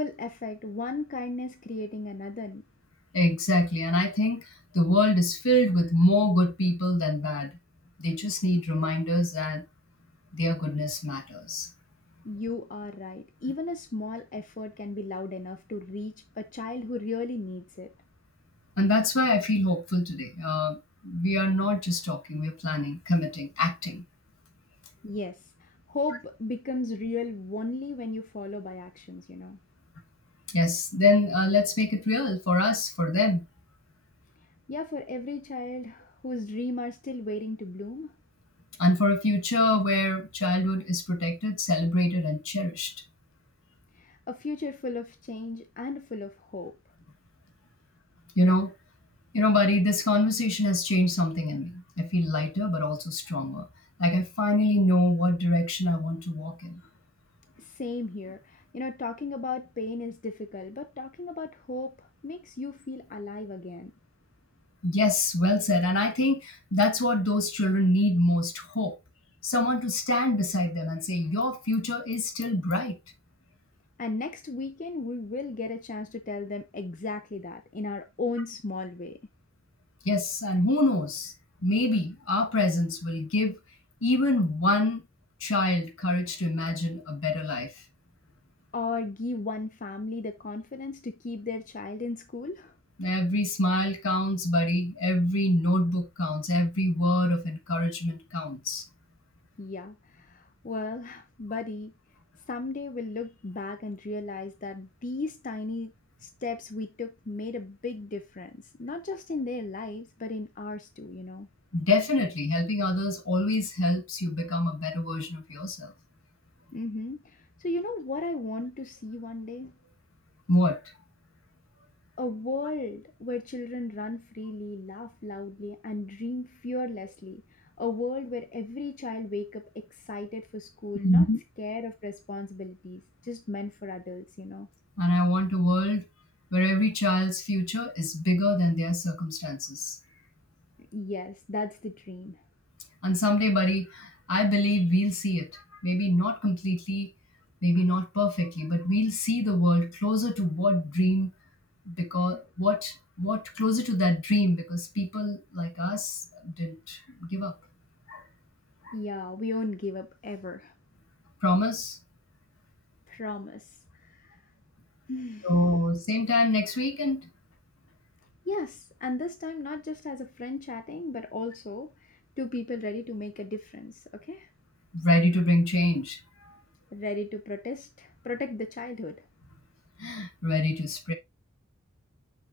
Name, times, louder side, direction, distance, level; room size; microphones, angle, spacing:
voice 1, 0.0-2.6 12.2-17.9 25.0-29.6 34.7-38.1 44.0-46.8 57.6-63.9 74.0-79.2 88.7-92.7 99.6-101.9 102.5-105.9 106.2-111.5 116.7-119.7 122.2-131.3 131.6-134.7 140.9-142.4 158.9-160.7 163.1-163.8 164.0-164.4 165.1-165.5 168.5-174.5 176.9-179.2, left 3 dB, 40° left, 0.5 m, -35 dB
voice 2, 3.1-4.4 4.7-7.5 8.0-9.6 10.3-11.7 18.8-20.8 21.0-24.0 30.5-33.4 38.8-42.9 48.4-48.7 49.3-53.7 54.0-56.8 64.8-69.0 69.4-73.0 80.0-81.3 81.6-83.6 84.0-85.0 85.4-87.7 93.0-98.8 111.7-115.9 120.5-120.8 131.0-131.4 135.0-136.0 136.5-140.0 143.0-147.1 147.6-151.3 151.9-157.5 158.1-158.2 158.8-158.9 161.4-162.0 165.4-167.2 174.9-176.6 180.0-181.1, left 1 dB, 75° left, 1.4 m, -25 dB
7.5 x 6.2 x 2.5 m
head